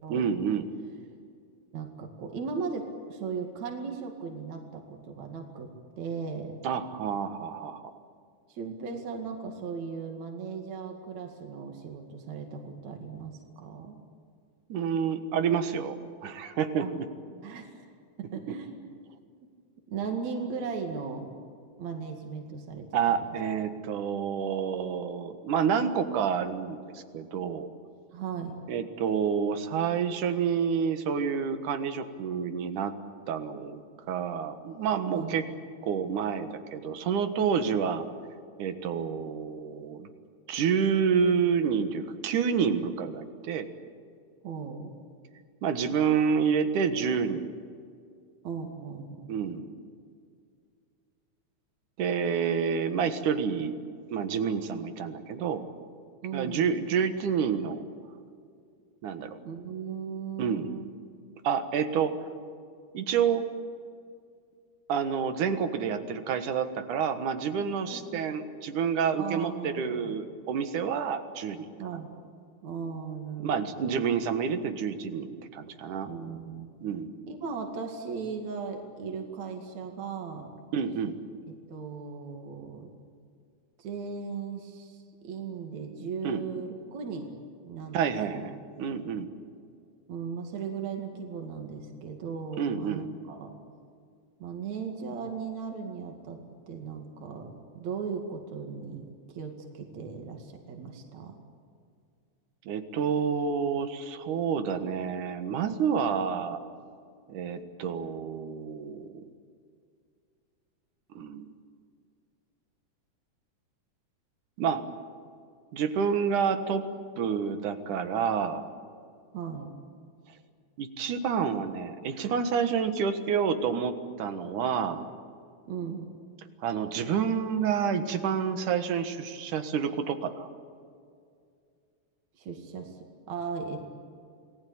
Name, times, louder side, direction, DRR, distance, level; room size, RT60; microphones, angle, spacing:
voice 1, 0.1-0.7 6.6-7.9 14.7-16.0 16.2-17.1 22.9-27.7 28.7-32.9 33.3-33.8 34.1-35.4 35.8-38.0 38.6-40.1 40.5-43.7 45.6-47.5 49.3-49.7 52.0-53.8 54.1-55.7 56.3-57.8 59.0-59.4 60.4-60.7 61.4-62.1 62.9-63.4 64.9-71.7 73.4-76.1 76.8-77.1 80.7-81.1 86.2-86.4 87.9-89.3 92.6-93.1 102.7-106.6 107.3-109.2 111.2-111.5 114.6-114.8 115.7-116.8 117.2-118.6 120.8-125.1 126.6-130.5, right 7 dB, 90° right, 9 dB, 3.0 m, -28 dB
voice 2, 1.7-5.7 6.0-6.6 8.5-14.0 16.8-16.9 17.4-17.8 18.2-18.8 19.9-21.3 21.8-23.3 28.1-28.6 35.1-35.4 44.4-44.9 48.4-49.3 56.2-56.8 59.4-60.9 67.8-68.3 69.2-70.2 71.8-72.2 72.6-73.9 76.1-76.7 77.3-80.5 81.5-82.9 83.8-87.3 87.6-88.4 90.1-93.6 94.4-101.4 119.3-119.7 125.7-126.1 132.4-133.8, right 5 dB, 65° right, 3 dB, 3.5 m, -37 dB
29.0 x 19.5 x 8.8 m, 2.3 s
omnidirectional pair, 3.4 m